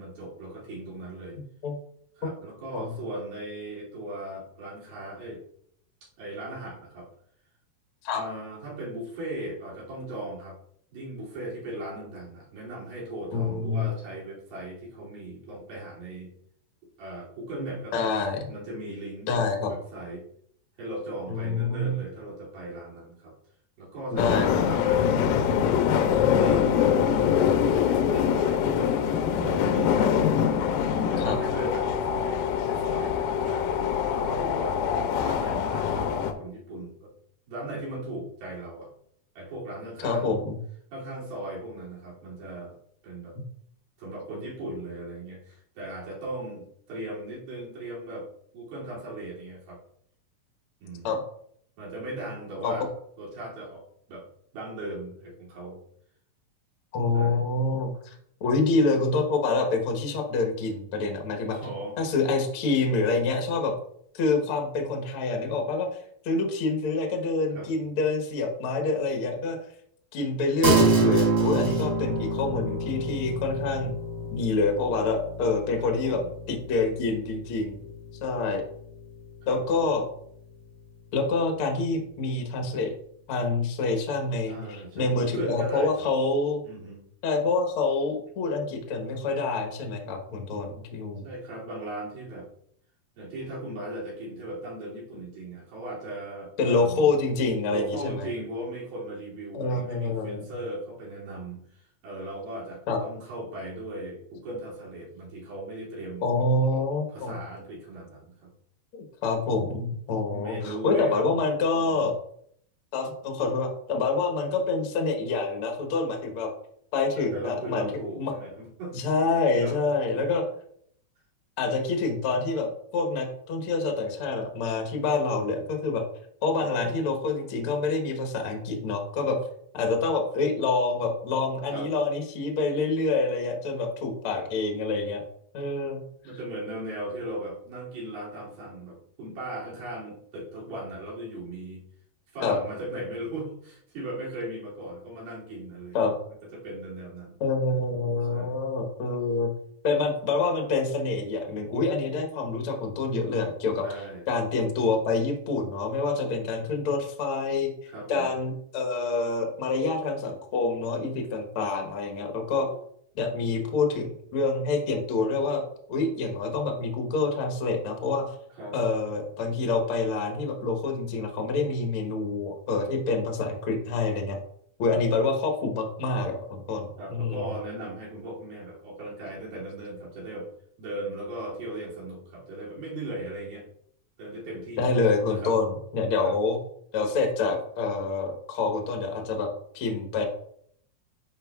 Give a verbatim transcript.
มันจบแล้วก็ทิ้งตรงนั้นเลยครับแล้วก็ส่วนในตัวร้านค้าเอ้ยไอร้านอาหารนะครับอ่าครับถ้าเป็นบุฟเฟ่ต์อาจจะต้องจองครับยิ่งบุฟเฟ่ต์ที่เป็นร้านต่างๆอะแนะนำให้โทรจองหรือว่าใช้เว็บไซต์ที่เขามีลองไปหาในอ่า Google Map ก็ได้ได้ครับมันจะมีลิงก์ได้ครับเว็บไซต์ให้เราจองไปเนิ่นๆเลยถ้าเราจะไปร้านนั้นครับแล้วก็ถ้าได้เป็นอาหารครับคนญี่ปุ่นร้านไหนที่มันถูกใจเราอะไอ้พวกร้านข้างครับผมๆข้างๆซอยพวกนั้นนะครับมันจะเป็นแบบสำหรับคนญี่ปุ่นเลยอะไรเงี้ยแต่อาจจะต้องเตรียมนิดนึงเตรียมแบบ Google Translate อย่างเงี้ยครับอืมครับมันจะไม่ดังแต่ว่ารสชาติจะออกแบบดั้งเดิมของเขาอ๋อใช่โอ้ยดีเลยคุณต้นเพราะว่าเราเป็นคนที่ชอบเดินกินประเด็นอะหมายถึงว่าอ๋อถ้าซื้อไอศครีมหรืออะไรเงี้ยชอบแบบคือความเป็นคนไทยอ่ะนึกออกป่ะก็ซื้อลูกชิ้นซื้ออะไรก็เดินครับกินเดินเสียบไม้เดินอะไรอย่างเงี้ยก็กินไปเรื่อยเฉยๆโอ้ยอันนี้ก็เป็นอีกข้อมูลหนึ่งที่ที่ค่อนข้างดีเลยเพราะว่าเราเออเป็นคนที่แบบติดเดินกินจริงๆใช่แล้วก็ แล้วก็การที่มี translate translation ในอ่าใช่ ในมือถือ Google ก็ได้อะเพราะว่าครับเขาอืม ใช่เพราะว่าเขาพูดอังกฤษกันไม่ค่อยได้ใช่ไหมครับคุณต้นที่นู่นใช่ครับบางร้านที่แบบอย่างที่ถ้าคุณบาสอยากจะกินที่แบบตั้งเดิมญี่ปุ่นจริงๆอ่ะเขาอาจจะเป็นโลคอลจริงๆอะไรโลคอลจอย่างนี้ใช่ไหมริงๆเพราะว่ามีคนมารีวิวเอเองให้อินฟลูเอนเซอร์เข้าไปแนะนำเออเราก็อาจจะครับต้องเข้าไปด้วย Google Translate บางทีเขาไม่ได้เตรียมอ๋อภาษาอังกฤษขนาดนั้นครับครับผมอ๋อเมนูเว้ยแต่บาสเองก็ว่ามันก็ อืมครับต้องขอโทษครับแต่บาสว่ามันก็เป็นเสน่ห์อีกอย่างหนึ่งนะคุณต้นหมายถึงแบบไปเออถึงอ่ะแต่เราคุยหมายถึงตอบถูกใช่ไหม ใช่ ครับใช่แล้วก็อาจจะคิดถึงตอนที่แบบพวกนักท่องเที่ยวชาวต่างชาติอะมาที่บ้านเราเนี่ยก็คือแบบเพราะบางร้านที่โลคอลจริงๆก็ไม่ได้มีภาษาอังกฤษเนาะก็แบบอาจจะต้องแบบเอ้ยลองแบบลองอันนี้ลองครับอันนี้ชี้ไปเรื่อยๆอะไรเงี้ยจนแบบถูกปากเองอะไรเงี้ยเออมันจะเหมือนแนวแนวที่เราแบบนั่งกินร้านตามสั่งแบบคุณป้าข้างๆตึกทุกวันนะแล้วจะอยู่มีฝรั่งมาครับจากไหนไม่รู้ที่แบบไม่เคยมีมาก่อนก็มานั่งกินอะไรเงี้ยมันครับก็จะเป็นแนวๆนั้นเออใช่เออเป็นมันแปลว่ามันเป็นเสน่ห์อย่างหนึ่งอุ้ยอันนี้ได้ความรู้จากคนต้นเยอะเลยอะเกี่ยวกับใช่การเตรียมตัวไปญี่ปุ่นเนาะไม่ว่าจะเป็นการขึ้นรถไฟครับผมการเอ่อมารยาททางสังคมเนาะอีทิกต่างๆอะไรอย่างเงี้ยแล้วก็อยากมีพูดถึงเรื่องให้เตรียมตัวเรื่องว่าอุ้ยอย่างน้อยต้องแบบมี Google Translate นะเพราะว่าครับเอ่อบางทีเราไปร้านที่แบบโลคอลจริงๆแล้วเขาไม่ได้มีเมนูเอ่อที่เป็นภาษาอังกฤษให้อะไรเงี้ยอุ้ยอันนี้แปลว่าครอบคลุมมากๆอะคุณต้นครับแล้วก็อืม แนะนำให้คุณพ่อคุณแม่แบบออกกำลังกายตั้งแต่เนิ่นๆครับจะได้แบบเดินแล้วก็เที่ยวได้อย่างสนุกครับจะได้แบบไม่เหนื่อยอะไรเงี้ยเดินได้เต็มที่ได้เลยคุณนะครับต้นเนี่ยเดี๋ยวครับเดี๋ยวเสร็จจากเอ่อคอคุณต้นเดี๋ยวอาจจะแบบพิมพ์ไป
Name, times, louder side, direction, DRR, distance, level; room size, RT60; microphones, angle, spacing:
voice 1, 0.0-1.4 2.2-5.4 6.2-7.1 8.1-10.6 10.9-16.3 17.0-20.3 20.8-23.3 23.8-25.6 26.3-28.9 29.3-30.2 30.7-34.8 35.2-37.1 37.5-38.9 39.4-40.4 40.9-42.8 43.0-43.4 44.0-48.3 48.5-49.8 50.8-51.1 51.8-52.9 53.2-53.8 54.1-54.3 54.5-55.8 57.1-57.4 61.5-62.0 67.5-67.7 75.8-76.3 79.4-79.9 84.5-86.1 86.6-87.0 91.2-92.5 93.2-97.1 97.7-106.3 107.1-108.5 110.3-111.3 111.7-112.1 117.1-119.0 119.6-119.8 126.6-127.0 131.7-131.9 136.2-141.8 142.3-146.1 146.5-147.4 148.3-148.5 153.8-154.2 157.9-158.3 162.7-162.8 168.6-168.8 174.9-175.0 177.0-180.5 180.8-183.7 184.2-184.9 185.3-185.5 186.2-186.4, right 1 dB, 85° right, -6 dB, 4.5 m, -37 dB
voice 2, 13.3-13.9 17.9-18.4 19.3-19.7 21.3-22.0 24.1-24.6 31.2-31.4 40.0-40.6 51.0-51.2 52.6-52.7 56.9-58.1 58.4-61.6 62.0-63.7 64.1-65.9 66.2-69.6 70.1-73.9 74.3-76.2 76.5-77.8 78.2-78.6 79.5-80.0 81.1-82.9 83.3-86.6 87.2-91.2 96.6-98.3 99.5-100.5 102.9-103.0 106.2-107.4 108.9-112.1 112.9-116.5 116.9-117.9 118.2-118.3 118.9-120.4 121.6-122.7 122.9-126.0 126.4-129.4 129.7-135.2 135.5-136.0 142.4-142.6 145.9-146.2 147.4-149.5 149.8-157.7 158.1-162.7 163.1-165.6 165.9-168.3 168.7-174.4 174.8-177.4 184.8-186.6 186.9-189.5 189.7-190.2, left 3 dB, 75° left, 3 dB, 1.2 m, -27 dB
sound 1, 24.2-36.3, left 8 dB, 90° left, 2.4 m, -24 dB
sound 2, 70.6-80.4, right 2 dB, 45° right, 1.1 m, -28 dB
9.9 x 5.0 x 2.3 m, 0.67 s
omnidirectional pair, 4.2 m